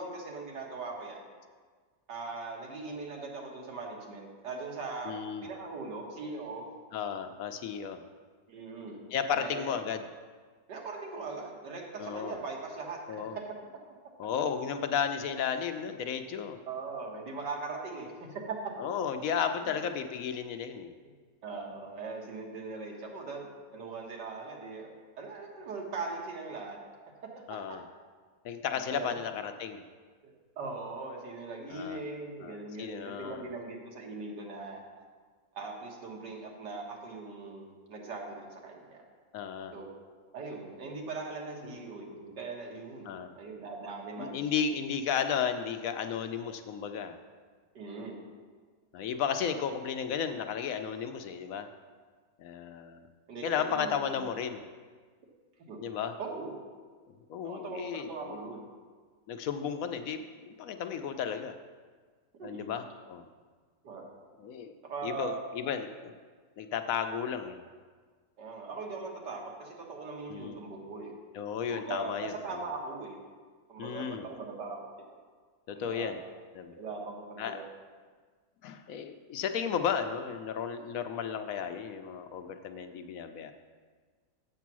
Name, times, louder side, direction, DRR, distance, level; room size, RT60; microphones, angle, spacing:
voice 1, 0.0-1.4 2.1-5.2 5.4-6.7 8.5-9.0 9.4-9.7 10.7-13.5 16.7-18.6 19.6-19.7 21.4-26.8 27.4-27.8 28.9-29.1 30.2-34.8 35.5-39.0 39.7-39.9 40.3-44.4 47.8-48.2 53.3-54.2 55.7-55.8 56.2-56.6 57.4-58.7 62.4-62.7 63.8-64.0 64.8-65.4 68.4-71.1 71.7-73.2 73.7-74.9 75.7-76.1 76.7-77.7, right 4 dB, 90° right, 0 dB, 2.0 m, -40 dB
voice 2, 5.1-5.5 6.9-8.0 9.1-10.0 12.0-12.4 13.1-13.4 14.2-16.6 18.8-20.9 27.5-27.8 28.4-29.8 31.7-32.0 32.4-33.4 39.3-39.7 43.1-43.3 44.2-47.2 48.9-51.7 52.4-53.1 53.4-54.6 55.8-56.1 57.3-58.4 59.3-61.6 62.4-63.3 64.4-64.7 65.0-66.1 66.6-67.6 70.3-70.6 71.3-72.3 73.8-74.2 75.7-76.2 76.6-76.7 77.4-77.6 78.6-83.5, left 7 dB, 70° left, 8 dB, 0.9 m, -34 dB
7.4 x 7.1 x 6.1 m, 1.5 s
omnidirectional pair, 1.8 m